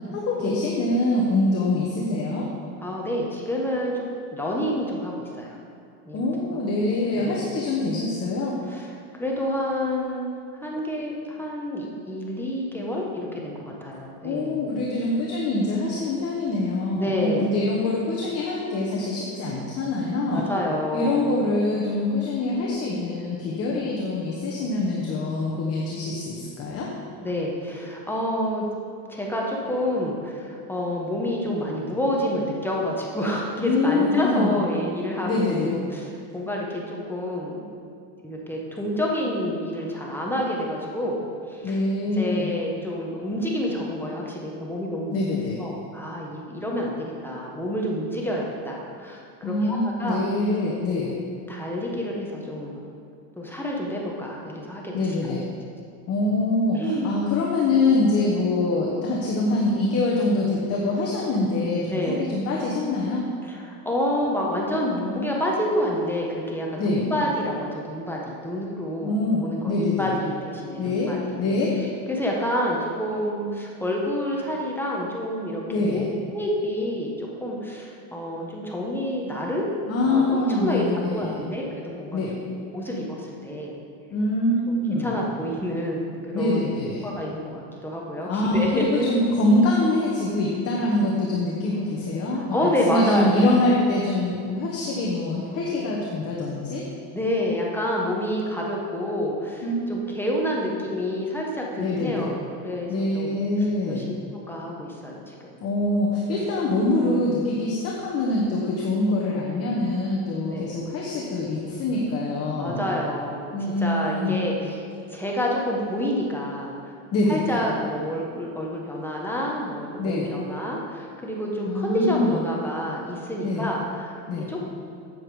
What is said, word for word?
하고 계시는 운동 있으세요? 아 네. 지금은 좀 러닝 좀 하고 있어요. 러닝 좀 오 하고 네. 네. 하신 지 좀 되셨어요? 그래도 한 한 개 한 이 일이 개월 이렇게 된 것 같아요. 네. 오 그래도 좀 꾸준히 인제 하시는 편이네요. 어 네. 근데 이런 거를 꾸준히 하는 게 사실 쉽지 않잖아요. 이런 맞아요. 거를 좀 꾸준히 할 수 있는 비결이 좀 있으시면은 좀 공유해 주실 수 있을까요? 네. 어 제가 쪼끔 어 몸이 좀 많이 무거워짐을 느껴 가지고 계속 음. 앉아서 이 일을 하고 네네네. 뭔가 이렇게 쪼끔 이렇게 동적인 일을 잘 안 하게 돼 가지고 네. 이제 좀 움직임이 적은 거예요 확실히. 그러니까 몸이 너무 네네네. 무거워서 '아 이 이러면 안 되겠다. 몸을 좀 움직여야겠다.' 그렇게 아 하다가 네. 네. 달리기를 해서 좀 '또 살을 좀 빼볼까.' 이래서 하게 됐어요. 네네네. 어. 아 그러면은 인제 뭐 한 지금 한 이 개월 정도 됐다고 하셨는데 좀 네. 살이 좀 빠지셨나요? 어 막 완전 몸무게가 빠지는 건 아닌데 그렇게 약간 네. 눈바디라고 하죠. 눈바디. 눈으로 어 보는 거 네네네. 인바디 대신에 네. 눈바디. 네. 그래서 약간 쪼끔 얼굴 살이랑 좀 이렇게 몸 네. 쉐입이 쪼끔 어 좀 정리 나름 막 아 엄청나게 간 건 네네. 아닌데 그래도 뭔가 좀 네. 옷을 입었을 때 좀 음. 괜찮아 보이는 그런 네네네. 효과가 있는 것 같기도 하고요. 아 네. 그리고 좀 '건강해지고 있다.'라는 것도 좀 느끼고 계세요? 뭐 어 네 아침에 좀 맞아요. 일어날 때 좀 확실히 뭐 활기가 돈다든지? 네. 약간 몸이 가볍고 좀 음. 개운한 느낌이 살짝 들긴 네네네. 해요. 그래서 좀 네. 열심히 해 볼까 하고 있어요 지금. 어 일단 몸으로 느끼기 시작하면은 또 그 좋은 거를 알면은 또 네. 계속 할 수도 있으니까요. 맞아요. 진짜 음. 이게 제가 쪼끔 보이니까 살짝 네네네. 뭐 얼굴 얼굴 변화나 뭐 이렇게 몸 네. 변화 그리고 좀 컨디션 음. 변화가 네. 있으니까 이게 네. 좀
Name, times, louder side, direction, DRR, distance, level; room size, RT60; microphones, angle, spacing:
voice 1, 0.1-2.5 6.1-8.6 14.2-20.5 20.9-26.9 33.6-34.7 35.3-35.7 41.6-42.5 45.1-45.6 49.4-51.1 54.9-55.4 56.1-63.3 66.8-67.1 69.0-70.1 70.8-71.7 75.7-76.0 79.9-81.5 82.1-82.4 84.1-85.2 86.3-87.1 88.3-96.9 99.6-99.8 101.8-102.3 102.9-104.0 105.6-112.8 113.5-114.4 117.1-117.6 120.0-120.3 121.6-122.4 123.4-123.7 124.3-124.5, left 2 dB, 30° left, -3 dB, 1.2 m, -24 dB
voice 2, 2.8-4.1 4.3-5.6 6.1-6.6 7.0-7.5 8.7-8.9 9.1-10.3 10.5-14.8 16.9-17.6 20.3-21.4 27.2-28.7 29.1-37.7 38.2-41.2 41.5-41.8 42.2-45.2 45.6-50.2 51.5-52.8 53.4-55.4 56.7-57.1 61.9-62.3 63.4-71.6 72.1-76.0 76.3-79.7 80.0-82.2 82.5-83.8 84.9-86.7 87.0-89.1 92.3-93.4 97.1-103.5 103.8-104.2 104.5-105.5 110.5-110.7 112.5-114.8 115.1-116.8 117.3-124.7, equal, 5° left, -3 dB, 1.0 m, -28 dB
8.6 x 8.0 x 4.8 m, 2.4 s
supercardioid pair, 140°, 47 cm